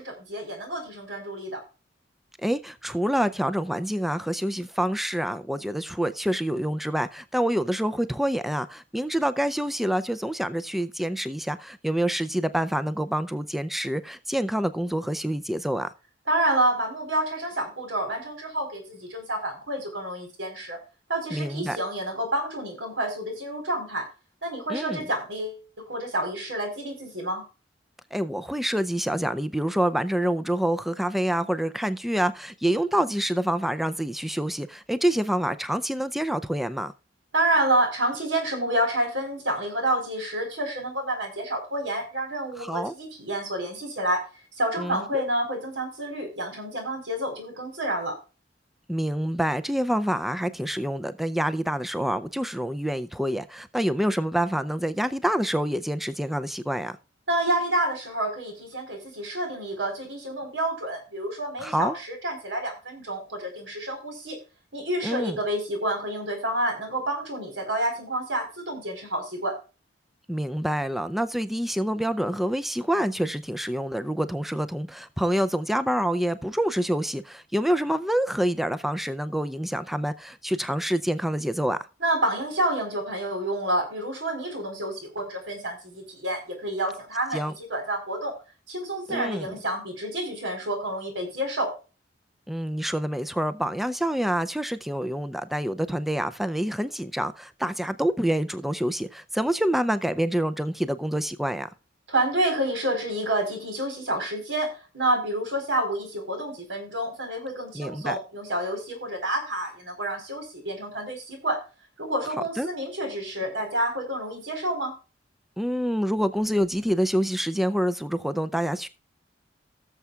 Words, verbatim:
整洁，也能够提升专注力的。诶，除了调整环境啊和休息方式啊，我觉得除了确实有用之外，但我有的时候会拖延啊，明知道该休息了，却总想着去坚持一下。有没有实际的办法能够帮助坚持健康的工作和休息节奏啊？当然了，把目标拆成小步骤，完成之后给自己正向反馈，就更容易坚持。倒计时明白，提醒也能够帮助你更快速的进入状态。那你会设置嗯。奖励或者小仪式来激励自己吗？哎，我会设计小奖励，比如说完成任务之后喝咖啡啊，或者是看剧啊，也用倒计时的方法让自己去休息。哎，这些方法长期能减少拖延吗？当然了，长期坚持目标拆分、奖励和倒计时，确实能够慢慢减少拖延，让任务和积好，极体验所联系起来。小正反嗯，馈呢，会增强自律，养成健康节奏就会更自然了。明白，这些方法啊还挺实用的。但压力大的时候啊，我就是容易愿意拖延。那有没有什么办法能在压力大的时候也坚持健康的习惯呀？那压力大的时候，可以提前给自己设定一个最低行动标准，比如说每小好，时站起来两分钟，或者定时深呼吸。你预设一嗯。个微习惯和应对方案，能够帮助你在高压情况下自动坚持好习惯。明白了，那最低行动标准和微习惯确实挺实用的。如果同事和同朋友总加班熬夜，不重视休息，有没有什么温和一点儿的方式能够影响他们去尝试健康的节奏啊？那榜样效应就很有用了，比如说你主动休息或者分享积极体验，也可以邀请他们一行，起短暂活动，轻松自然的影嗯响比直接去劝说更容易被接受。嗯，你说的没错儿，榜样效应啊，确实挺有用的。但有的团队啊，氛围很紧张，大家都不愿意主动休息，怎么去慢慢改变这种整体的工作习惯呀？团队可以设置一个集体休息小时间，那比如说下午一起活动几分钟，氛围会更轻明白，松。用小游戏或者打卡也能够让休息变成团队习惯。如果说公好的。司明确支持，大家会更容易接受吗？嗯，如果公司有集体的休息时间或者组织活动，大家去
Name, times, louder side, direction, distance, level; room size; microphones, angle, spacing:
voice 1, 0.0-1.6 16.3-20.8 21.1-24.1 24.4-27.4 37.3-44.2 44.5-48.2 57.3-64.4 64.7-69.5 82.0-88.3 88.7-91.7 102.1-111.6 112.0-114.9, right 1 dB, 85° right, 4.1 m, -28 dB
voice 2, 2.4-15.9 21.3-21.8 24.7-25.0 28.1-36.9 42.6-42.9 44.8-45.2 48.9-57.0 61.6-61.9 65.0-65.4 70.3-81.8 87.3-87.5 89.1-89.6 92.5-101.7 107.7-108.2 112.6-112.7 115.6-118.9, equal, ahead, 0.4 m, -27 dB
19.0 x 6.9 x 2.4 m
head